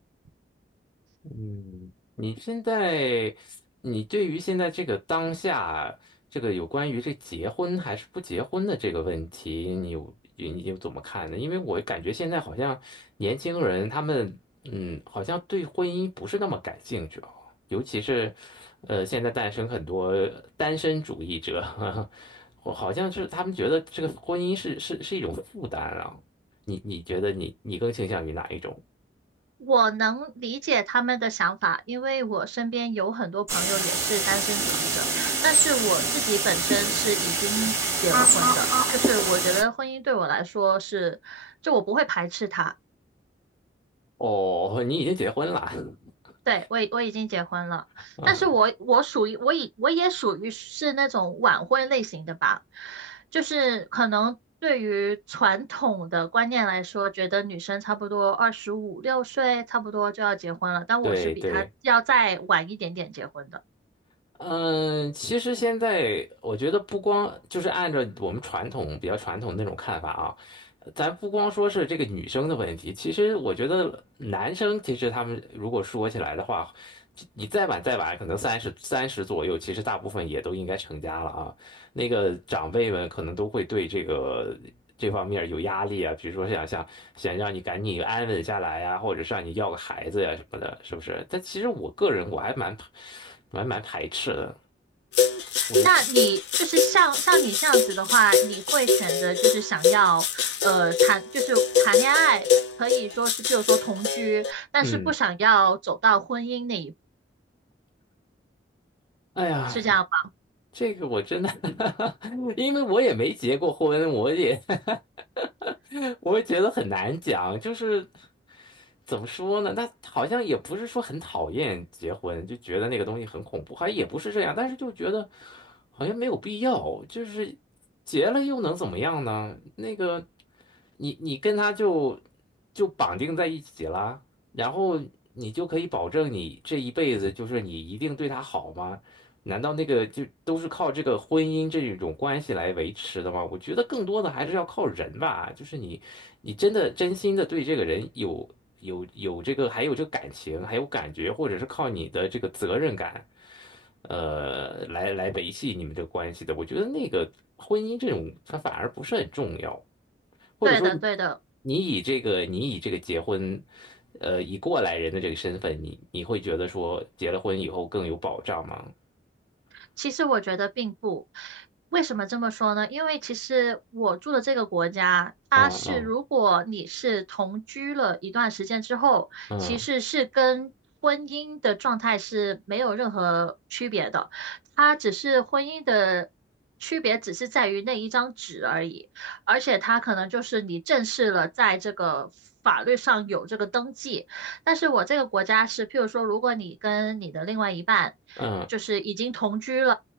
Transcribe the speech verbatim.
嗯，你现在，你对于现在这个当下，这个有关于这结婚还是不结婚的这个问题，你有你有怎么看呢？因为我感觉现在好像年轻人他们，嗯，好像对婚姻不是那么感兴趣哦，尤其是，呃，现在诞生很多单身主义者，我好像是他们觉得这个婚姻是是是一种负担啊。你你觉得你你更倾向于哪一种？我能理解他们的想法，因为我身边有很多朋友也是单身主义者，但是我自己本身是已经结了婚的，就是我觉得婚姻对我来说是，就我不会排斥它。哦，你已经结婚了。对，我已我已经结婚了，但是我我属于我以我也属于是那种晚婚类型的吧，就是可能对于传统的观念来说，觉得女生差不多二十五六岁差不多就要结婚了，但我是比她对对，要再晚一点点结婚的。嗯，其实现在我觉得不光就是按照我们传统比较传统那种看法啊，咱不光说是这个女生的问题，其实我觉得男生其实他们如果说起来的话，你再晚再晚，可能三十三十左右，其实大部分也都应该成家了啊。那个长辈们可能都会对这个这方面有压力啊，比如说想想想让你赶紧安稳下来呀、或者是让你要个孩子呀、什么的，是不是？但其实我个人我还蛮蛮蛮排斥的。那你就是像像你这样子的话，你会选择就是想要呃谈就是谈恋爱，可以说是比如说同居，但是不嗯，想要走到婚姻那一步，哎呀，是这样吗？这个我真的因为我也没结过婚，我也我也觉得很难讲，就是怎么说呢？那好像也不是说很讨厌结婚，就觉得那个东西很恐怖，好像也不是这样，但是就觉得好像没有必要，就是结了又能怎么样呢？那个你你跟他就就绑定在一起了，然后你就可以保证你这一辈子就是你一定对他好吗？难道那个就都是靠这个婚姻这种关系来维持的吗？我觉得更多的还是要靠人吧，就是你你真的真心的对这个人有有有这个还有这个感情，还有感觉，或者是靠你的这个责任感，呃，来来维系你们这个关系的。我觉得那个婚姻这种它反而不是很重要。或者说对的，对的。你以这个你以这个结婚，呃，以过来人的这个身份，你你会觉得说结了婚以后更有保障吗？其实我觉得并不。为什么这么说呢？因为其实我住的这个国家，它是嗯嗯如果你是同居了一段时间之后，其嗯实是跟婚姻的状态是没有任何区别的，它只是婚姻的区别只是在于那一张纸而已，而且它可能就是你正式了在这个法律上有这个登记。但是我这个国家是，譬如说，如果你跟你的另外一半，嗯就是已经同居了。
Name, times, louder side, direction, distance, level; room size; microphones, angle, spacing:
voice 1, 1.2-1.9 2.2-3.5 3.8-5.9 6.3-10.1 10.4-14.4 14.6-26.2 26.7-28.8 44.2-46.0 48.0-48.4 61.0-61.7 64.4-70.7 71.0-84.7 85.0-94.5 95.7-95.9 104.8-105.1 109.4-109.9 110.7-115.0 115.4-118.1 118.6-127.6 128.1-130.2 131.0-132.2 132.8-134.2 134.5-135.1 135.3-148.5 148.8-153.8 154.1-157.3 157.6-159.8 160.6-161.0 161.6-168.9 175.6-176.1 179.5-179.8 198.4-198.7, left 1 dB, 25° left, 0.6 m, -28 dB
voice 2, 29.6-42.7 46.5-54.4 54.6-61.2 61.5-63.5 95.6-102.5 102.8-106.9 109.7-110.2 160.6-161.3 170.0-171.6 171.9-180.7 181.0-186.3 186.8-192.3 192.6-198.4 198.7-199.9, right 6 dB, 75° right, 0.4 m, -25 dB
sound 1, 33.5-39.6, right 3 dB, 15° right, 0.7 m, -24 dB
sound 2, 95.1-104.5, left 6 dB, 70° left, 0.4 m, -23 dB
2.7 x 2.1 x 2.2 m
head